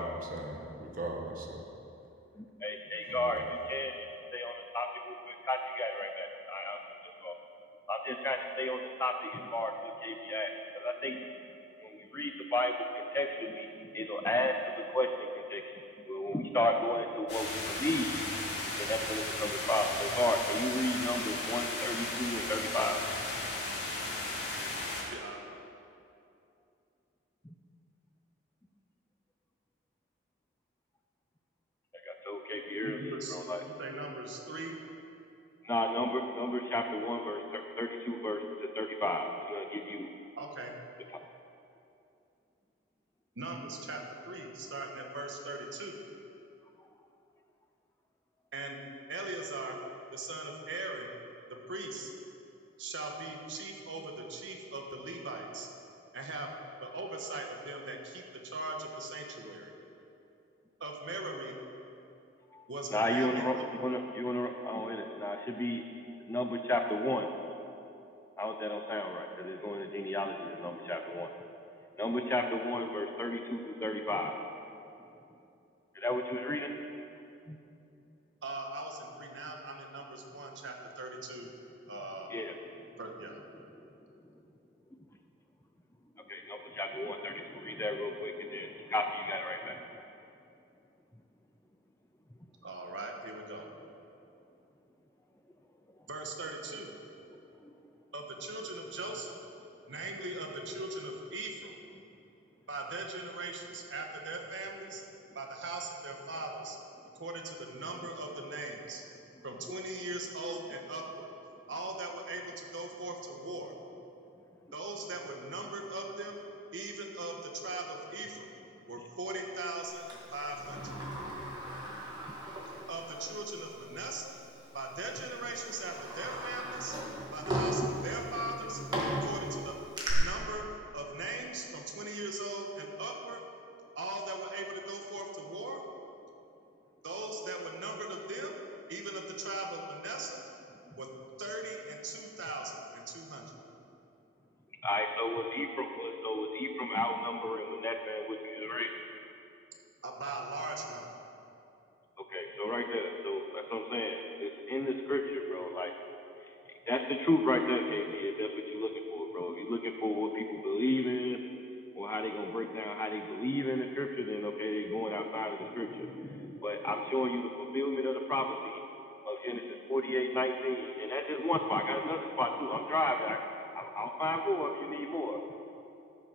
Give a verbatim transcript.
I'm saying, regardless. So. Hey, hey, guard, you can stay on the topic. We'll catch you guys right back. I, I'm, just, I'm just trying to stay on the topic as far as what J B asked. Because I think when we read the Bible contextually, it'll answer the question contextually. But when we start going into what we believe, then that's when it becomes a problem. So, guard, can you read Numbers one, thirty-two, and thirty-five? Say Numbers three. Nah, number Numbers chapter one, verse thirty-two, verse to thirty-five. I'm gonna give you. Okay. The top. Numbers chapter three, starting at verse thirty-two. And Eleazar, the son of Aaron, the priest, shall be chief over the chief of the Levites, and have the oversight of them that keep the charge of the sanctuary. Of Merari. Nah, you on the you on the you on the oh it is. Nah, it should be Numbers chapter one. I hope that don't sound right because it's going to genealogy in Numbers chapter one. Numbers chapter one, verse thirty-two through thirty-five. Is that what you was reading? Uh, I was in three now. I'm in Numbers one, chapter thirty-two. Uh, yeah. First, yeah. Okay, Numbers chapter one, thirty-two. Read that real quick and then copy. You got it right back. All right, here we go. Verse thirty-two. Of the children of Joseph, namely of the children of Ephraim, by their generations, after their families, by the house of their fathers, according to the number of the names, from twenty years old and upward, all that were able to go forth to war. Those that were numbered of them, even of the tribe of Ephraim, were forty thousand five hundred. Of the children of Manasseh, by their generations after their families, by the house of their fathers, according to the number of names from twenty years old and upward, all that were able to go forth to war, those that were numbered of them, even of the tribe of Manasseh, were thirty and two thousand and two hundred. All right, so was Ephraim was so was Ephraim outnumbering Manasseh and what you right? About a large number. Okay, so right there, so that's what I'm saying. It's in the scripture, bro. Like, that's the truth right there, K C. If that's what you're looking for, bro. If you're looking for what people believe in, or how they gonna break down how they believe in the scripture, then okay, they're going outside of the scripture. But I'm showing you the fulfillment of the prophecy of Genesis forty-eight nineteen, and that's just one spot. I got another spot too. I'm driving. I, I'll find more if you need more.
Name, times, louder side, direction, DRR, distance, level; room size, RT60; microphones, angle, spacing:
voice 1, 0.0-1.6 2.9-3.5, right 1 dB, 45° right, 2 dB, 1.2 m, -40 dB
voice 2, 2.4-4.1 4.3-7.3 7.9-11.2 11.8-18.3 18.8-23.0 27.4-27.5 32.0-33.6 35.6-40.1 41.1-41.2 62.5-62.6 62.9-65.8 66.3-67.3 68.4-71.3 72.0-74.6 75.9-76.7 77.5-77.6 82.3-82.5 83.7-83.9 86.3-90.1 97.3-97.7 122.3-122.4 140.9-141.0 144.8-148.9 152.3-156.1 156.4-156.5 156.9-161.4 162.0-168.8 169.2-173.4 173.7-175.4, left 1 dB, 15° left, 5 dB, 0.5 m, -34 dB
sound 1, 17.3-25.0, left 2 dB, 70° left, 3.2 m, -36 dB
voice 3, 32.8-33.4 33.7-34.8 40.4-40.7 43.4-46.0 48.5-48.8 49.1-49.8 50.1-51.1 51.5-52.1 52.8-55.7 56.1-56.5 56.8-59.7 60.8-61.6 62.7-63.6 78.4-81.5 81.9-82.3 83.0-83.4 92.6-93.7 96.1-96.9 98.1-99.3 99.9-101.7 102.7-105.0 105.3-106.8 107.2-109.0 109.4-111.3 111.7-113.7 114.7-116.4 116.7-118.5 118.9-120.9 122.9-124.4 124.7-126.9 127.3-128.8 129.2-129.7 130.1-130.6 130.9-133.4 133.9-135.8 137.0-138.6 138.9-140.4 141.0-141.1 141.4-143.5 150.0-151.1, right 2 dB, 85° right, 2 dB, 1.4 m, -40 dB
Sliding door, 120.1-123.3 123.7-123.8 124.7-124.9 125.4-130.1, right 1 dB, 25° right, 1.7 m, -37 dB
14.0 x 6.9 x 6.2 m, 2.7 s
head